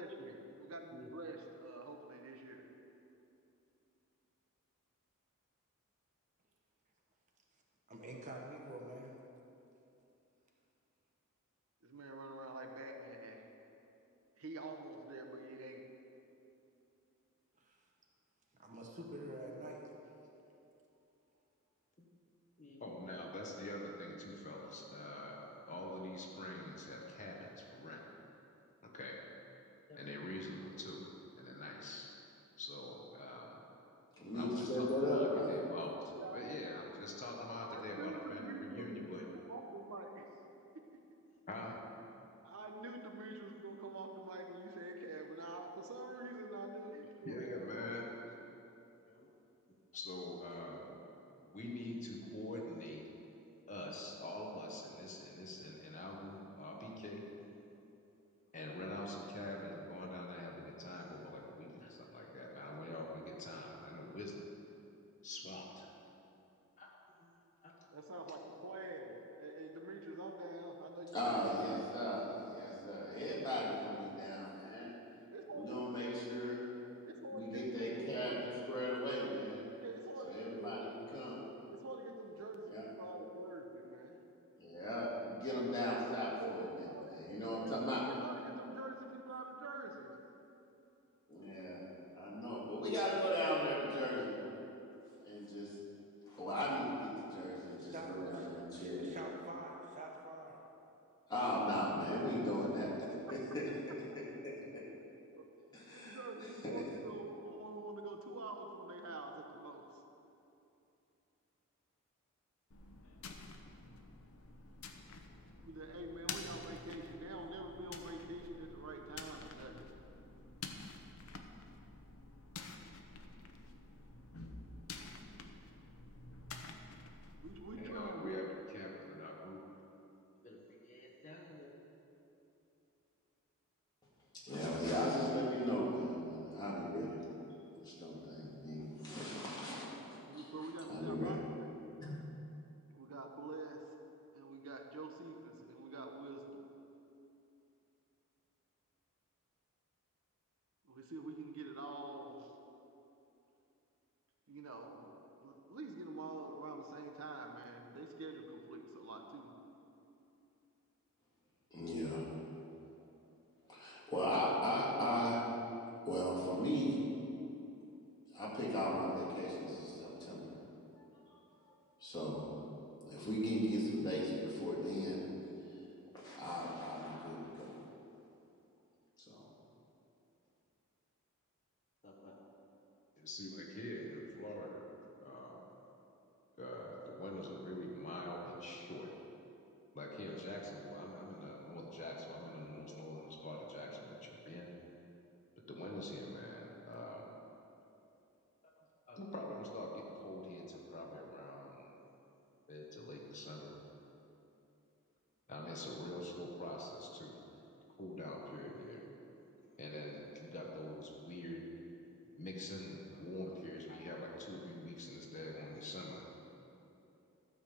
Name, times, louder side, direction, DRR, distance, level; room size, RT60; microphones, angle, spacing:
voice 1, 0.0-2.7 11.8-13.5 14.4-15.9 36.1-36.4 37.6-40.3 42.4-48.0 67.9-71.6 75.3-75.8 77.0-78.1 79.8-80.8 81.7-84.2 86.3-87.8 88.1-90.1 102.0-102.2 105.3-105.4 105.9-109.9 115.6-119.8 127.4-128.3 140.1-141.9 142.9-143.8 144.3-146.6 150.8-152.5 154.5-155.1 155.4-159.5, right 2 dB, 75° right, 4 dB, 0.9 m, -47 dB
voice 2, 7.9-9.2 17.6-17.8 18.5-19.9 97.8-100.6, right 1 dB, 35° right, 0 dB, 1.0 m, -48 dB
voice 3, 22.6-28.0 28.8-29.2 29.9-31.1 31.3-32.1 32.6-33.6 34.3-39.2 41.5-41.8 47.2-48.1 49.1-49.3 49.9-51.0 51.5-53.0 53.7-57.2 58.5-64.5 65.2-65.9 66.8-67.3 67.6-67.8 127.8-129.6 130.4-131.7 182.0-182.4 183.2-184.9 185.2-185.6 186.6-189.1 189.9-194.7 195.7-197.3 198.8-202.0 202.7-203.7 205.5-207.6 208.0-209.0 209.7-211.6 212.3-216.2, left 1 dB, 35° left, 0 dB, 1.2 m, -46 dB
voice 4, 34.2-35.6 71.1-74.9 75.5-76.7 77.3-79.6 80.2-81.3 82.7-82.8 84.6-86.9 87.1-88.0 91.3-91.9 92.1-94.4 95.2-95.8 96.3-99.2 101.3-102.9 103.3-103.6 104.4-104.5 105.7-106.7 134.5-137.2 137.8-139.9 140.3-140.5 140.9-141.4 142.0-142.2 161.7-162.2 163.7-165.4 166.0-167.0 168.3-170.5 171.3-171.4 172.0-172.5 173.1-175.2 176.1-177.8 179.3-179.5, equal, 20° left, -6 dB, 2.4 m, -38 dB
sound 1, 112.7-128.0, left 4 dB, 70° left, 0.8 m, -50 dB
13.0 x 5.1 x 7.1 m, 2.8 s
head